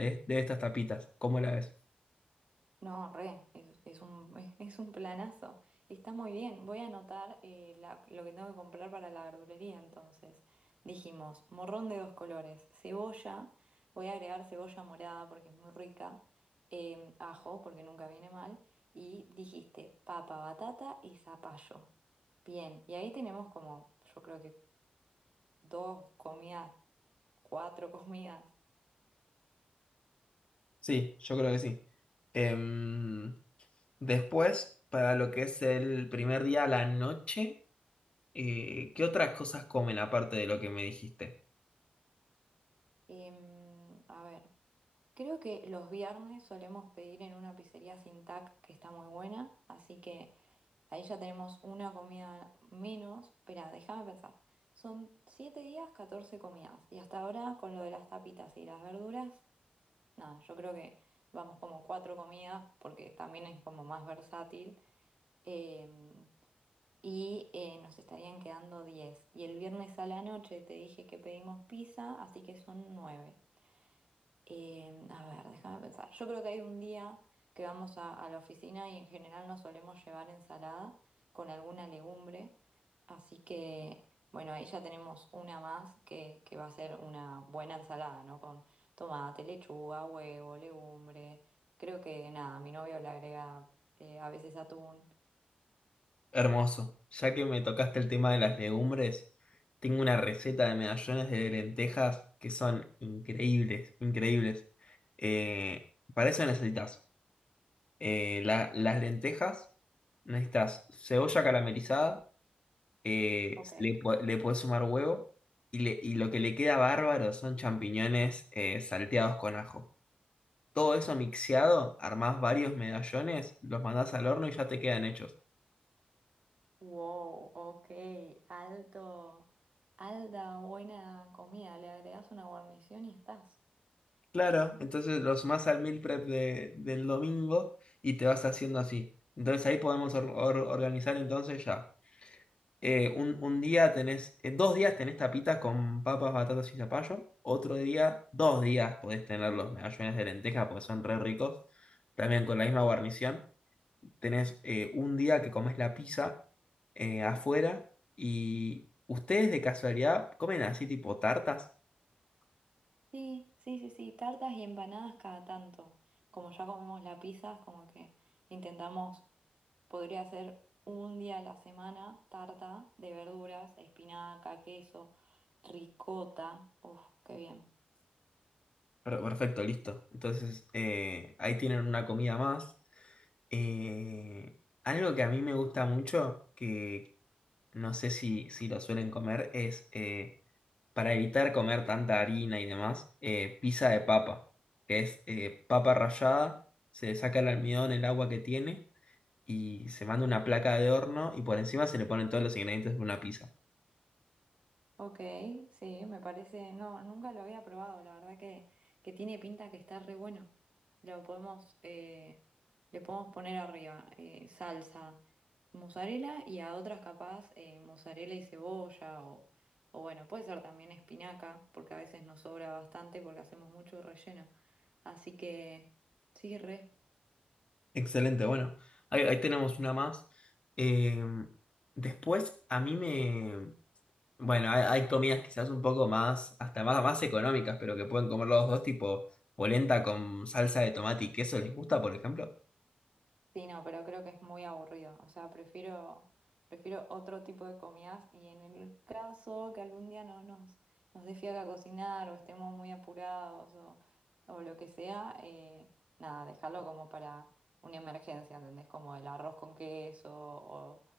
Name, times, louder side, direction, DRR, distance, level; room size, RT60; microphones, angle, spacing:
voice 1, 0.0-1.7 30.8-31.8 32.3-33.4 34.0-34.7 34.9-37.5 38.4-41.3 96.3-99.2 99.8-104.6 104.9-105.8 106.2-107.0 108.0-109.6 110.3-112.2 113.0-115.2 115.7-119.8 120.8-125.3 134.3-137.7 138.0-139.1 139.4-141.8 142.2-142.4 142.8-151.6 152.2-153.4 154.2-156.4 157.0-157.8 158.2-158.8 159.1-161.7 179.1-182.7 183.5-184.5 184.8-187.0 187.7-190.3 191.0-194.4 194.9-196.6 197.0-198.8 199.5-203.4 227.9-228.7 229.1-230.2 230.8-231.5 232.0-233.7 234.4-239.2 239.6-242.5, left 3 dB, 35° left, 6 dB, 1.7 m, -32 dB
voice 2, 2.8-5.6 5.9-10.6 10.8-13.5 13.9-16.2 16.7-18.6 18.9-21.9 22.5-24.5 25.6-26.7 27.5-28.5 43.1-44.5 45.2-50.3 50.9-54.3 54.8-59.4 60.2-60.9 61.3-64.8 65.4-66.3 67.0-73.4 73.7-73.8 74.5-77.2 77.6-80.9 81.3-82.5 83.1-84.0 84.3-88.6 89.0-91.4 91.8-93.7 94.0-95.0 113.6-114.0 126.8-129.4 130.0-133.5 163.1-165.9 166.3-168.1 168.5-169.2 169.9-170.6 170.9-175.4 175.6-177.7 205.0-210.5 211.0-212.4 212.9-215.2 215.7-219.4 219.9-224.5 225.0-225.8 226.3-226.9 243.5-246.2 246.7-250.7 251.1-254.0 254.5-255.9 256.2-257.5 257.8-261.0, right 3 dB, 45° right, 4 dB, 2.4 m, -45 dB
13.0 x 11.5 x 4.8 m, 0.38 s
wide cardioid pair, 130°, 3 cm